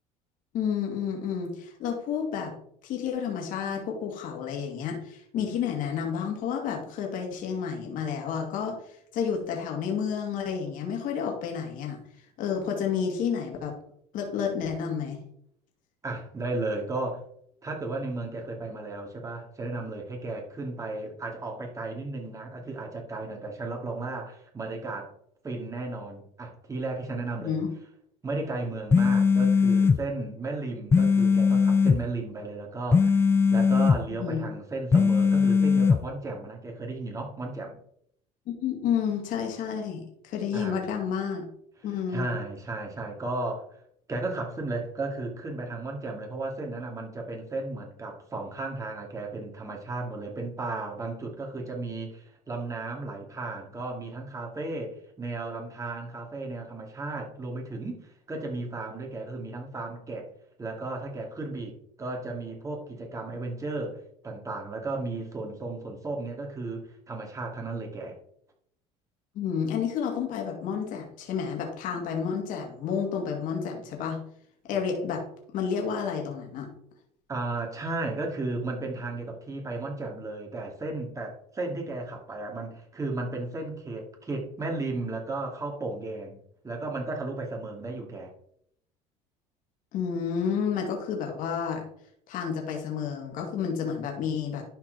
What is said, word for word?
อืมๆๆแล้วพวกแบบที่เที่ยวธรรมชาติพวกภูเขาอะไรอย่างเงี้ยมีที่ไหนแนะนำบ้างเพราะว่าแบบเคยไปเชียงใหม่มาแล้วอะก็จะอยู่แต่แถวในเมืองอะไรอย่างเงี้ยไม่ค่อยได้ออกไปไหนอะเออพอจะมีที่ไหนแบบเลิศๆแนะนำไหมอ่ะได้เลยก็ถ้าเกิดว่าในเมืองแกเคยไปมาแล้วใช่ปะฉันแนะนำเลยให้แกขึ้นไปอาจจะออกไปไกลนิดนึงนะก็คืออาจจะไกลหน่อยแต่ฉันรับรองว่าบรรยากาศฟินแน่นอนอ่ะที่แรกที่ฉันแนะนำเลยอืมไม่ได้ไกลเมืองมากก็คือเส้นแม่ริมก็คือแกก็ขับเส้นแม่ริมไปเลยแล้วก็แล้วก็เลี้ยวไปทางเส้นเสมิงก็คือเส้นเดียวกับม่อนแจ่มนะแกเคยได้ยินอยู่เนาะม่อนแจ่มอืมอืมใช่ๆเคยได้ยินว่าดัอ่า งมากอืมใช่ใช่ใช่ก็แกก็ขับขึ้นเลยก็คือขึ้นไปทางม่อนแจ่มเลยเพราะว่าเส้นนั้นอ่ะมันจะเป็นเส้นเหมือนกับสองข้างทางอ่ะแกเป็นธรรมชาติหมดเลยเป็นป่าบางจุดก็คือจะมีลำน้ำไหลผ่านก็มีทั้งคาเฟ่แนวลำธารคาเฟ่แนวธรรมชาติรวมไปถึงก็จะมีฟาร์มด้วยแกก็คือมีทั้งฟาร์มแกะแล้วก็ถ้าแกขึ้นไปอีกก็จะมีพวกกิจกรรมแอดเวนเจอร์ต่างๆแล้วก็มีสวนทรงสวนส้มเนี่ยก็คือธรรมชาติทั้งนั้นเลยแก อืมอันนี้คือเราต้องไปแบบม่อนแจ่มใช่ไหมแบบทางไปม่อนแจ่มมุ่งตรงไปม่อนแจ่มใช่ปะเอเรียแบบมันเรียกว่าอะไรตรงนั้นอะอ่าใช่ก็คือมันเป็นทางเดียวกับที่ไปม่อนแจ่มเลยแต่เส้นแต่เส้นที่แกขับไปอ่ะมันคือมันเป็นเส้นเขตเขตแม่ริมแล้วก็เข้าโป่งแยงแล้วก็มันก็ทะลุไปเสมิงได้อยู่แกอืมมันก็คือแบบว่าทางจะไปเสมิงก็คือมันจะเหมือนแบบมีแบบ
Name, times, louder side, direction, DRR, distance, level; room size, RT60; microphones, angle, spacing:
voice 1, 0.5-2.5 2.8-12.0 12.4-13.7 14.1-15.2 27.4-27.7 34.2-34.5 38.6-41.5 41.8-42.3 69.3-74.2 74.6-75.2 75.5-76.7 89.9-91.8 92.3-94.6, left 7 dB, 60° left, 1 dB, 2.2 m, -30 dB
voice 2, 16.0-17.2 17.6-25.1 25.4-27.6 28.2-33.2 33.5-37.8 40.5-40.9 42.1-43.7 44.1-60.3 60.6-68.2 77.3-86.4 86.6-88.3, right 2 dB, 20° right, 1 dB, 2.5 m, -34 dB
sound 1, 28.9-30.0 30.9-32.0 32.9-34.0 34.9-36.0, left 5 dB, 15° left, 0.3 m, -20 dB
11.5 x 4.5 x 4.1 m, 0.69 s
supercardioid pair, 100°, 16 cm